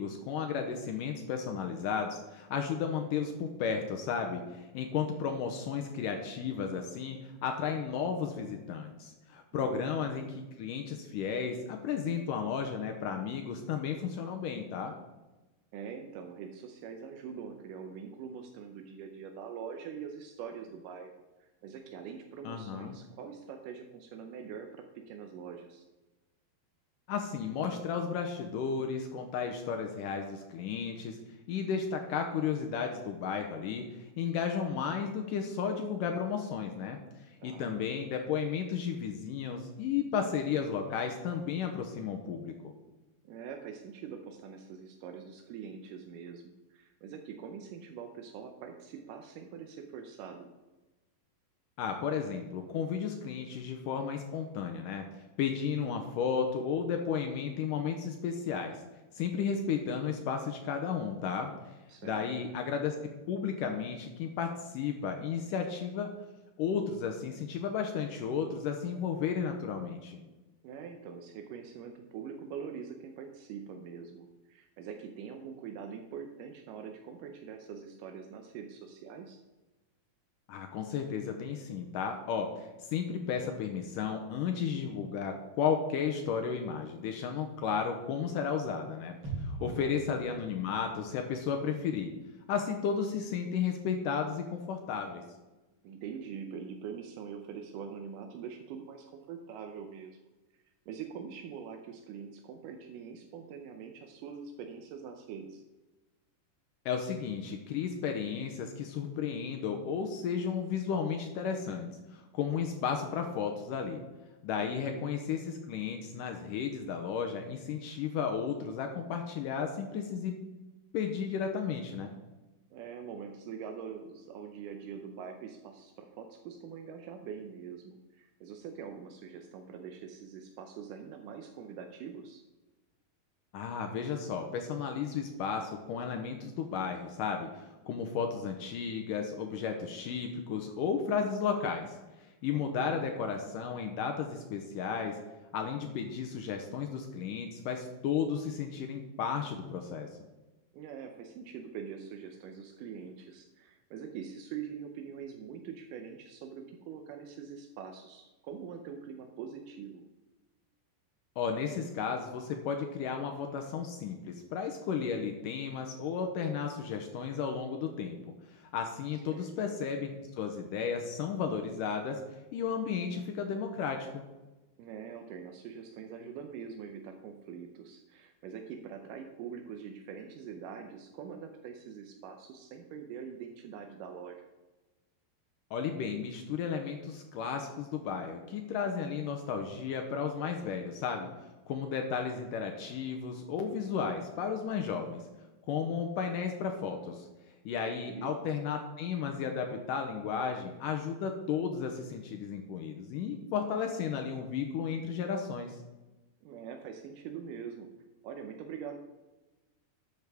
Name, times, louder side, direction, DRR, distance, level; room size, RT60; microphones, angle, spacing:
voice 1, 0.0-14.9 22.4-23.0 27.1-31.2 31.5-37.0 37.3-42.7 51.8-55.1 55.4-58.8 59.1-61.5 62.0-63.0 63.3-66.1 66.6-70.2 80.5-92.1 92.5-95.2 106.9-114.0 114.4-120.3 120.9-122.1 133.5-142.0 142.4-145.2 145.5-150.1 161.4-172.2 172.5-174.2 185.7-191.3 191.7-195.2 195.7-197.3 197.7-205.8, left 6 dB, 80° left, 4 dB, 2.0 m, -33 dB
voice 2, 9.6-9.9 15.7-21.1 21.4-25.9 37.4-37.8 43.2-50.5 61.9-62.3 70.6-79.4 89.6-90.0 95.8-100.2 100.9-105.6 114.6-115.0 122.7-132.4 142.5-143.0 150.7-160.0 169.3-169.5 174.8-184.5 198.1-198.3 206.4-207.9 208.2-209.0, right 7 dB, 80° right, 4 dB, 1.9 m, -44 dB
sound 1, 89.2-93.2 93.5-93.6, right 2 dB, 30° right, 3.1 m, -43 dB
12.5 x 8.1 x 3.5 m, 1.1 s
omnidirectional pair, 4.5 m